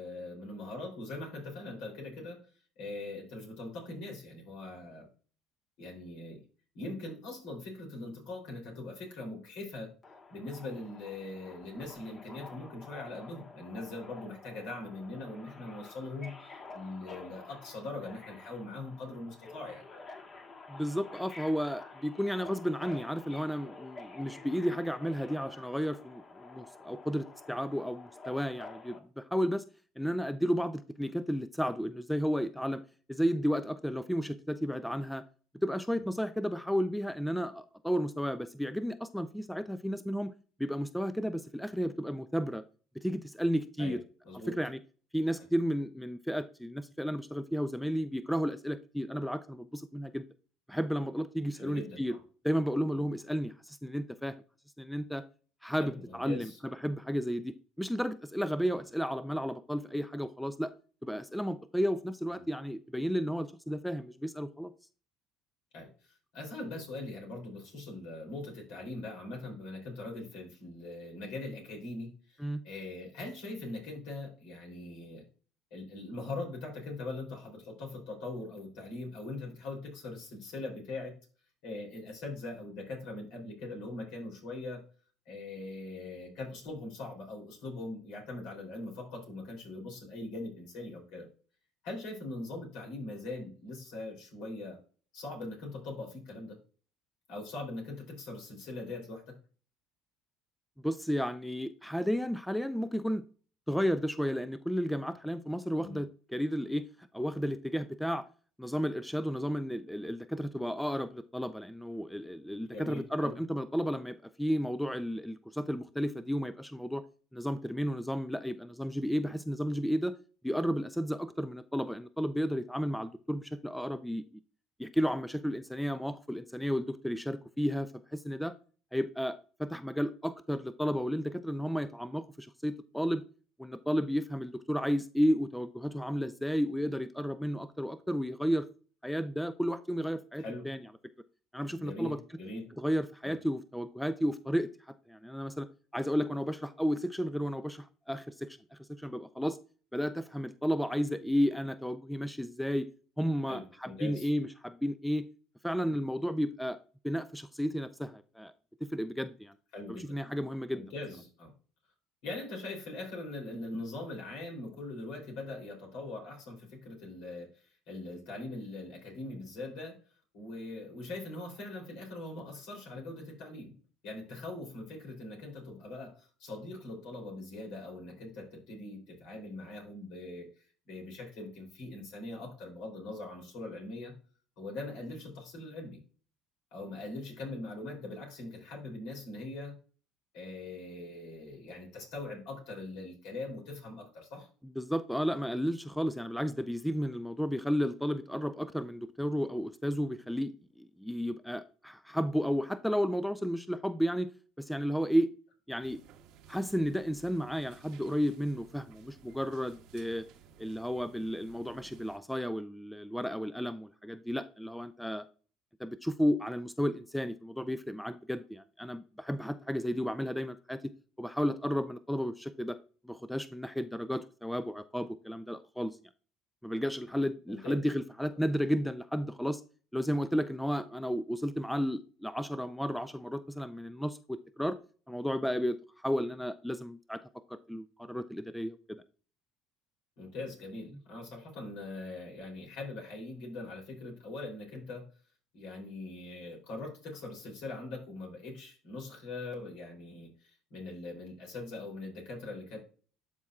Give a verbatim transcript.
من المهارات، وزي ما إحنا اتفقنا أنت كده، كده آآ أنت مش بتنتقي الناس، يعني هو يعني يمكن أصلًا فكرة الانتقاء كانت هتبقى فكرة مُجحفة بالنسبة لل للناس اللي إمكانياتهم ممكن شوية على قدّهم، لإن الناس ديّة برضه محتاجة دعم مننا وإن إحنا نوصّلهم ل لأقصى درجة، إن إحنا نحاول معاهم قدر المستطاع يعني. بالضبط آه، فهو بيكون يعني غصبٍ عني، عارف اللي هو أنا م مش بإيدي حاجة أعملها دي عشان أغيّر في م مس أو قدرة استيعابه أو مستواه يعني، ب باحاول بس إن أنا أدّي له بعض التكنيكات اللي تساعده، إنه إزاي هو يتعلّم، إزاي يدّي وقت أكتر، لو في مشتتات يبعد عنها، بتبقى شوية نصايح كده باحاول بيها إن أنا أ أطوّر مستواه، بس بيعجبني أصلًا في ساعتها في ناس منهم بيبقى مستواها كده، بس في الآخر هي بتبقى مثابرة، بتيجي تسألني أيوه، كتير، على فكرة مضبوط. يعني في ناس أيوه. كتير من من فئتي نفس الفئة اللي أنا باشتغل فيها وزمايلي بيكرهوا الأسئلة الكتير، أنا بالعكس أنا باتبسط منها جدًا. باحب لمّا طلبتي ييجوا حلو يسألوني جدًا. كتير، دايمًا باقول لهم أقول لهم اسألني، حسّسني إن أنت فاهم، حسّسني إن أنت حابب حلو، تتعلّم، ممتاز. أنا باحب حاجة زي دي، مش لدرجة أسئلة غبية وأسئلة على بمال على بطّال في أي حاجة وخلاص، لأ، تبقى أسئلة منطقية وفي نفس الوقت يعني تبيّن لي إن هو الشخص ده فاهم مش بيسأل وخلاص. أيوه. أسألك بقى سؤال يعني برضه بخصوص ال نقطة التعليم بقى عامةً بما إنّك أنت راجل في في ال المجال الأكاديمي، إمم. آآ هل شايف إنّك أنت يعني ال المهارات بتاعتك أنت بقى اللي أنت ح بتحطّها في التطوّر أو التعليم أو أنت بتحاول تكسر السلسلة بتاعة آآ الأساتذة أو الدكاترة من قبل كده اللي هم كانوا شوية آآ كان أسلوبهم صعب أو أسلوبهم يعتمد على العلم فقط وما كانش بيبُص لأي جانب إنساني أو كده. هل شايف إن نظام التعليم ما زال لسه شوية صعب إنّك أنت تطبّق فيه الكلام ده، أو صعب إنّك أنت تكسر السلسلة ديّة لوحدك؟ بُص يعني حاليًا، حاليًا ممكن يكون تغيّر ده شوية، لإن كل الجامعات حاليًا في مصر إمم. واخدة كارير الإيه، أو واخدة الاتجاه بتاع نظام الإرشاد ونظام إن ال ال الدكاترة تبقى أقرب للطلبة، لإنه ال ال الدكاترة جميل، بتقرّب حلو. إمتى من الطلبة لمّا يبقى في موضوع ال الكورسات المختلفة دي، وما يبقاش الموضوع نظام ترمين ونظام لأ، يبقى نظام جي بي إيه بحيث إن نظام الجي بي إيه ده بيقرّب الأساتذة أكتر من الطلبة، لإن الطالب بيقدر يتعامل مع الدكتور بشكل أقرب، ي ي يحكي له عن مشاكله الإنسانية ومواقفه الإنسانية والدكتور يشاركه فيها، فباحس إن ده هيبقى فتح مجال أكتر للطلبة وللدكاترة إن هم يتعمقوا في شخصية الطالب، وإن الطالب يفهم الدكتور عايز إيه وتوجهاته عاملة إزاي، ويقدر يتقرّب منه أكتر وأكتر ويغيّر في حياة ده، كل واحد فيهم يغيّر في حياة حلو. التاني على فكرة، يعني أنا باشوف إن الطلبة جميل، كتير جميل. بتغيّر في حياتي وفي توجهاتي وفي طريقتي حتى، يعني أنا مثلًا عايز أقول لك وأنا باشرح أول section غير وأنا باشرح آخر section، آخر section بابقى خلاص بدأت أفهم الطلبة عايزة إيه، أنا توجهي ماشي إزاي، هم حلو، حابين ممتاز. إيه، مش حابين إيه، ففعلًا الموضوع بيبقى بناء في شخصيتي نفسها، فبتفرق بجد يعني. حلو فباشوف إن جدًا. هي حاجة مهمة جدًا بصراحة. ممتاز، آه. يعني أنت شايف في الآخر إن ال إن النظام العام كُلّه دلوقتي بدأ يتطوّر أحسن في فكرة ال ال التعليم ال الأكاديمي بالذات ده، و وشايف إن هو فعلًا في الآخر هو ما أثّرش على جودة التعليم، يعني التخوّف من فكرة إنّك أنت تبقى بقى صديق للطلبة بزيادة أو إنّك أنت تبتدي تتعامل معاهم ب ب بشكل يمكن فيه إنسانية أكتر بغض النظر عن الصورة العلمية، هو ده ما قلّلش التحصيل العلمي أو ما قلّلش كَم المعلومات، ده بالعكس يمكن حبّب الناس إن هي آآ يعني تستوعب أكتر ال الكلام وتفهم أكتر، صح؟ بالضبط آه، لأ ما قلّلش خالص، يعني بالعكس ده بيزيد من الموضوع، بيخلّي الطالب يتقرّب أكتر من دكتوره أو أستاذه، وبيخلّيه ي يبقى ح حابّه أو حتى لو الموضوع وصل مش لحُب يعني، بس يعني اللي هو إيه، يعني حاسس إن ده إنسان معاه، يعني حد قريّب منّه فاهمه، مش مجرّد آه، اللي هو بال الموضوع ماشي بالعصاية وال الورقة والقلم والحاجات دي، لأ، اللي هو أنت أنت بتشوفه على المستوى الإنساني، فالموضوع بيفرق معاك بجد يعني، أنا باحب حتى حاجة زي دي وباعملها دايمًا في حياتي، وباحاول أتقرّب من الطلبة بالشكل ده. ما باخدهاش من ناحية درجات وثواب وعقاب والكلام ده لأ خالص يعني، ما بالجاش للحل الحالات دي ممتاز. غير في حالات نادرة جدًا لحد خلاص اللي هو زي ما قُلت لك إن هو أنا وصلت معاه ل لعشرة مرّة عشر مرات مثلًا من النُصح والتكرار، فالموضوع بقى بيتحوّل إن أنا لازم ساعتها أفكّر في القرارات الإدارية وكده يعني. ممتاز، جميل. أنا صراحةً آه، يعني حابب أحييك جدًا على فكرة أولًا إنك أنت يعني قررت تكسر السلسلة عندك وما بقيتش نسخة يعني من ال من الأساتذة أو من الدكاترة اللي كانت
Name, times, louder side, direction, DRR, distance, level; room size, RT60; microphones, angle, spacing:
voice 1, 0.0-2.4 2.8-5.1 5.8-6.4 6.7-9.9 10.3-16.3 16.7-19.8 22.4-22.5 43.8-44.0 44.2-44.6 51.6-52.2 52.9-53.0 55.8-56.6 62.4-62.5 65.7-65.9 66.3-75.2 75.7-81.1 81.6-84.8 85.2-91.3 91.8-94.8 95.1-96.6 97.3-99.3 105.8-106.0 112.7-113.3 140.4-140.6 141.7-142.7 143.2-143.3 153.5-154.3 155.9-156.0 159.7-160.1 160.7-161.5 162.2-170.0 170.3-173.8 174.0-180.5 180.9-184.1 184.6-186.0 186.7-189.7 190.3-194.5 211.2-211.3 227.5-227.8 240.2-245.0 245.5-252.8, left 2 dB, 75° left, 0 dB, 3.2 m, -42 dB
Subway metro underground, 10.0-29.0, left 3 dB, 35° left, 1.3 m, -50 dB
voice 2, 20.7-29.6 30.0-32.8 33.1-35.2 35.6-40.3 40.6-42.6 43.0-44.0 44.5-44.8 45.1-50.2 50.7-52.1 52.4-54.4 54.8-55.2 55.6-56.5 56.8-60.7 61.0-64.7 72.4-72.6 100.8-103.2 103.7-106.8 107.1-108.2 108.6-117.0 117.3-120.1 120.4-124.2 124.8-128.5 128.9-133.2 133.6-138.7 139.0-140.8 141.5-142.2 142.8-144.7 145.1-145.7 145.9-149.6 149.9-152.9 153.2-155.2 155.6-156.8 157.0-158.5 158.8-159.5 159.9-160.8 194.6-204.3 204.6-205.3 205.7-206.0 206.5-210.3 210.6-215.2 215.8-220.8 221.2-222.8 223.0-226.0 226.6-229.6 229.9-234.8 235.1-237.2 237.7-239.0, equal, ahead, 12 dB, 0.4 m, -33 dB
sound 1, 205.8-212.2, right 7 dB, 70° right, 0.9 m, -57 dB
12.0 x 4.2 x 2.4 m, 0.39 s
supercardioid pair, 85°, 0 cm